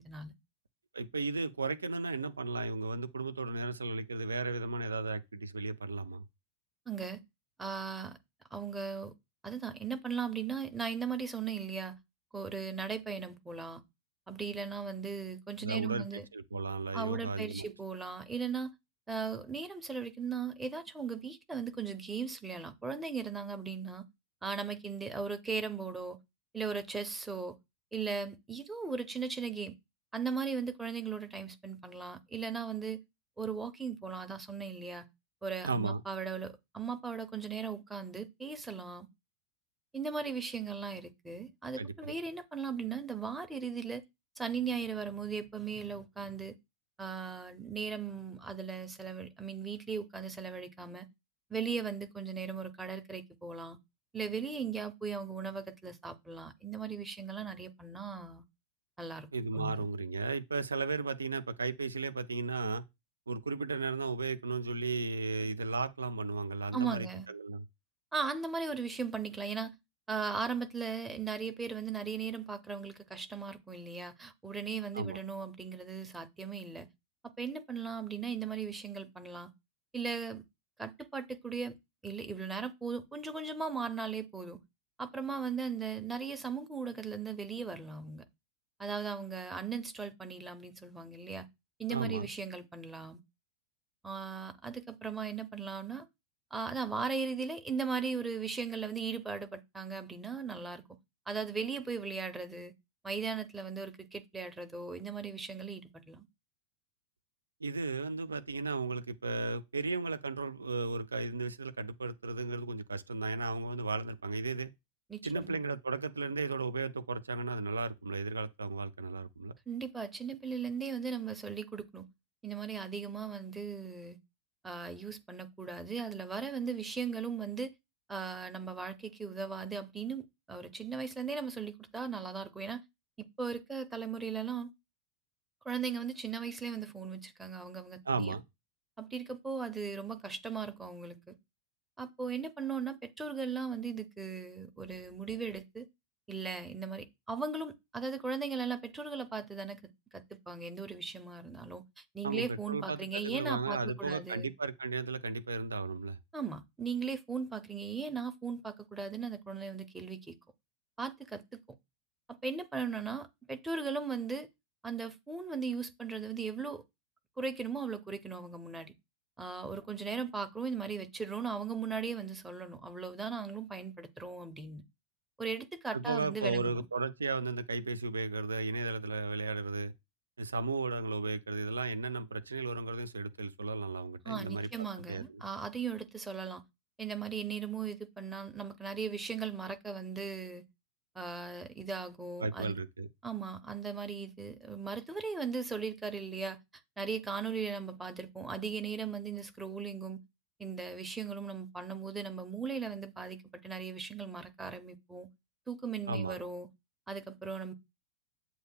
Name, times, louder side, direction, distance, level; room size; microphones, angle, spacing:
voice 1, 0.9-6.2 15.6-16.1 16.3-17.7 35.6-36.0 41.8-42.1 59.3-62.8 63.3-67.6 74.9-75.2 91.9-92.3 107.6-114.7 115.2-119.5 138.1-138.4 152.2-156.2 175.9-179.9 180.4-184.7 185.0-185.4 192.4-193.1 206.1-206.4, right 3 dB, 75° right, 0.4 m, -35 dB
voice 2, 6.9-7.2 7.6-8.2 8.5-9.1 9.4-12.0 12.3-13.8 14.3-16.2 16.9-18.7 19.1-24.1 24.4-26.2 26.5-27.6 27.9-29.7 30.1-33.0 33.4-35.0 35.4-39.1 39.9-44.0 44.4-46.6 47.0-51.1 51.5-53.8 54.1-58.4 59.0-59.3 59.5-59.9 66.7-67.3 68.1-69.7 70.1-76.9 77.2-79.5 79.9-80.4 80.8-81.8 82.0-84.6 85.0-88.2 88.8-91.5 91.8-93.2 94.0-96.1 96.5-100.8 101.3-102.7 103.0-106.3 115.1-115.6 119.7-122.1 122.4-124.2 124.6-127.7 128.1-132.8 133.4-134.7 135.6-138.4 139.0-141.3 142.0-145.9 146.3-149.8 150.1-154.5 156.3-160.3 161.0-161.6 162.3-164.5 164.8-166.8 167.4-168.9 169.4-174.8 175.4-176.8 184.3-186.6 187.0-190.6 191.2-192.7 193.2-196.6 197.0-200.2 200.6-205.3 205.7-206.7 207.1-207.7, right 5 dB, 10° right, 0.7 m, -38 dB
7.8 x 2.7 x 2.3 m
figure-of-eight pair, 90°, 0 cm